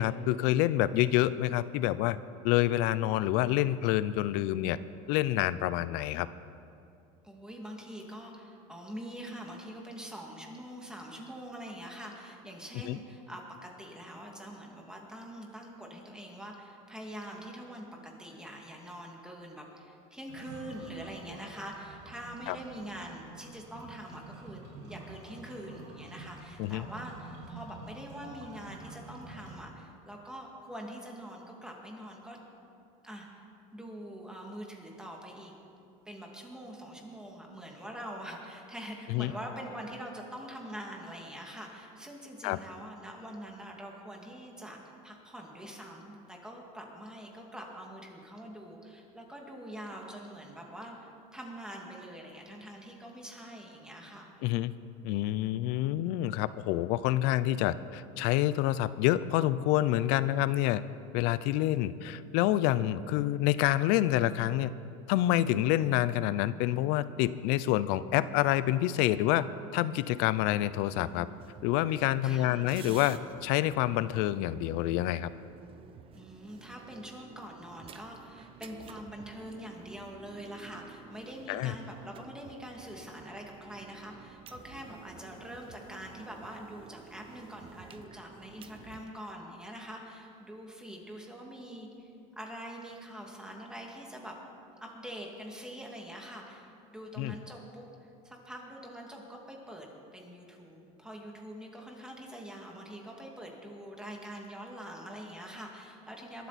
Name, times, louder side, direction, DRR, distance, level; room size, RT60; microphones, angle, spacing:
voice 1, 0.0-2.2 2.4-4.8 5.1-6.3 12.8-13.0 22.5-22.6 26.6-26.9 39.1-39.3 42.4-42.6 54.4-54.7 55.0-60.8 61.1-64.7 65.1-69.5 69.7-71.3 71.6-75.3 81.5-81.7 97.2-97.4, left 14 dB, 65° left, 16 dB, 0.6 m, -27 dB
voice 2, 7.2-32.4 33.0-33.4 33.7-35.5 36.1-54.3 72.2-72.7 76.1-94.3 94.8-106.5, equal, 5° right, -1 dB, 2.4 m, -44 dB
sound 1, 20.3-29.6, right 3 dB, 75° right, 4.0 m, -48 dB
sound 2, 71.1-89.1, right 7 dB, 35° right, 0.8 m, -52 dB
22.5 x 12.5 x 4.3 m, 2.6 s
supercardioid pair, 130°, 17 cm